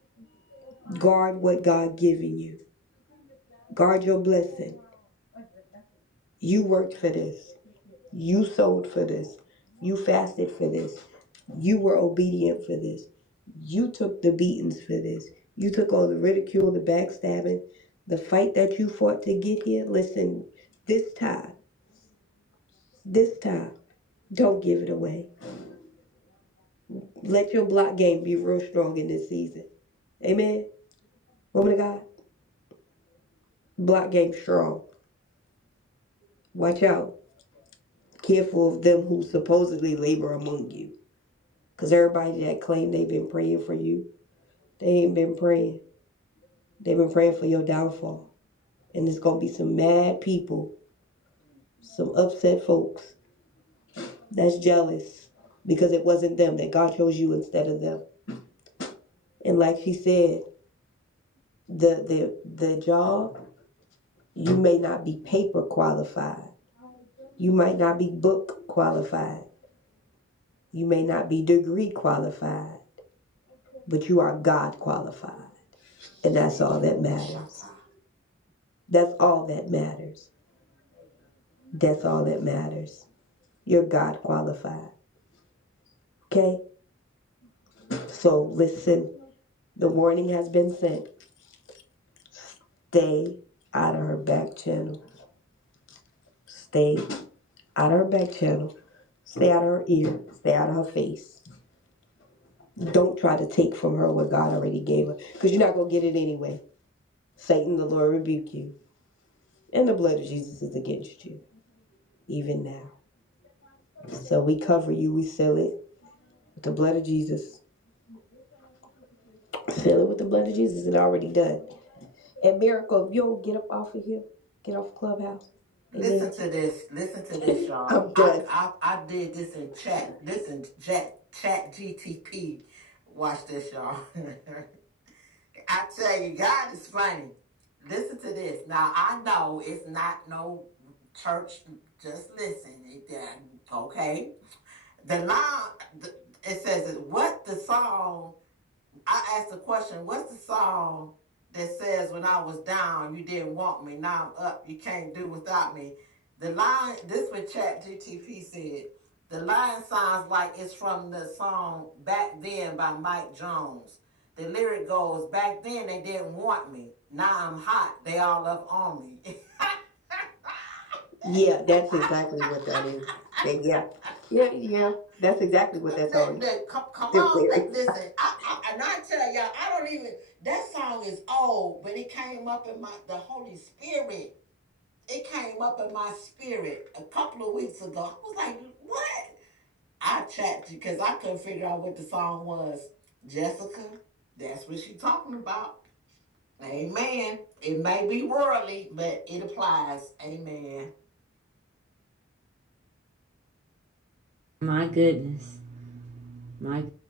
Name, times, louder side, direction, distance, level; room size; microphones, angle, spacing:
voice 1, 0.8-2.6 3.8-4.8 5.3-5.4 6.4-7.3 8.1-9.3 9.8-11.0 11.5-13.0 13.5-15.2 15.6-17.6 18.1-20.4 20.9-21.4 23.0-23.7 24.3-25.7 26.9-29.6 30.2-30.6 31.5-32.0 33.8-34.8 36.5-37.1 38.2-40.9 41.8-44.0 44.8-45.8 46.8-48.2 48.9-50.7 51.9-53.1 54.0-55.0 55.6-58.0 58.3-58.4 58.8-58.9 59.4-60.4 61.7-63.5 64.4-66.4 66.8-66.9 67.2-69.4 70.7-72.8 73.7-75.5 76.2-77.5 78.9-80.1 81.6-82.9 83.7-84.9 86.3-86.6 87.9-89.3 89.8-91.0 92.3-92.5 92.9-93.3 93.7-95.0 96.5-97.3 97.8-98.7 99.3-101.2 102.8-106.6 107.4-108.7 109.7-111.4 112.3-112.9 114.0-115.7 116.6-117.4 118.1-118.2 119.6-121.7 122.4-124.2 124.6-125.4 125.9-126.3 127.4-128.4 130.0-130.1 171.2-173.0 173.4-173.8 174.3-174.9 175.2-176.4 177.1-177.6, left 1 dB, 85° left, 0.9 m, -24 dB
voice 2, 76.3-77.8 125.9-131.1 131.3-134.6 135.7-137.3 137.8-144.3 144.7-146.1 146.4-148.3 149.1-151.1 151.5-155.9 156.4-158.8 159.3-163.9 164.4-171.4 171.7-172.1 172.4-173.5 174.0-174.1 176.1-180.2 180.4-184.3 185.1-189.3 190.0-192.8 193.2-194.0 194.4-195.7 196.6-200.9, right 2 dB, 65° right, 1.9 m, -30 dB
voice 3, 204.6-206.9, equal, 40° right, 0.3 m, -28 dB
5.5 x 2.6 x 2.6 m
head